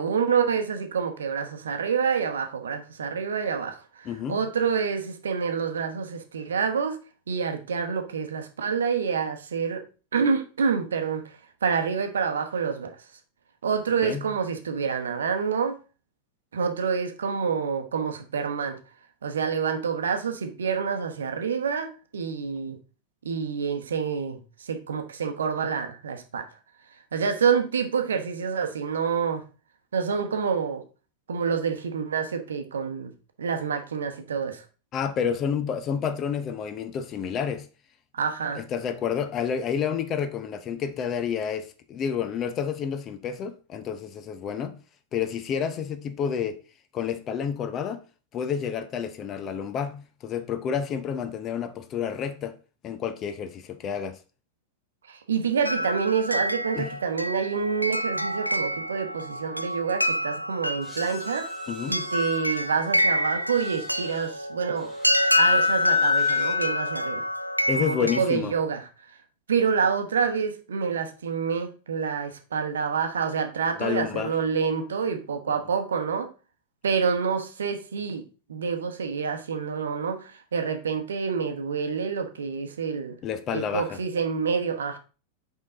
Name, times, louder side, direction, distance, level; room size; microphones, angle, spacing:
voice 1, 0.0-7.0 7.3-9.8 10.1-12.9 13.6-15.8 16.5-18.8 19.2-22.8 23.2-26.5 27.1-29.4 29.9-30.8 31.3-33.1 33.4-34.6 38.1-38.6 55.1-61.5 61.9-64.9 65.4-67.3 67.8-68.8 69.5-76.3 76.8-78.2 78.5-83.2 83.5-85.0, right 6 dB, 65° right, 0.9 m, -27 dB
voice 2, 4.0-4.4 14.0-14.2 34.9-37.7 38.5-44.7 45.1-46.6 46.9-48.0 48.3-52.6 52.8-54.2 56.7-56.9 61.7-62.0 67.7-68.5 73.8-74.3 83.2-84.0, left 7 dB, 30° left, 0.7 m, -29 dB
sound 1, 55.6-68.2, left 2 dB, 90° right, 0.4 m, -26 dB
sound 2, 59.4-59.5 59.7-59.9 60.8-64.4 64.8-66.6, right 1 dB, ahead, 1.9 m, -48 dB
5.4 x 4.9 x 3.9 m
figure-of-eight pair, 90°, 0 cm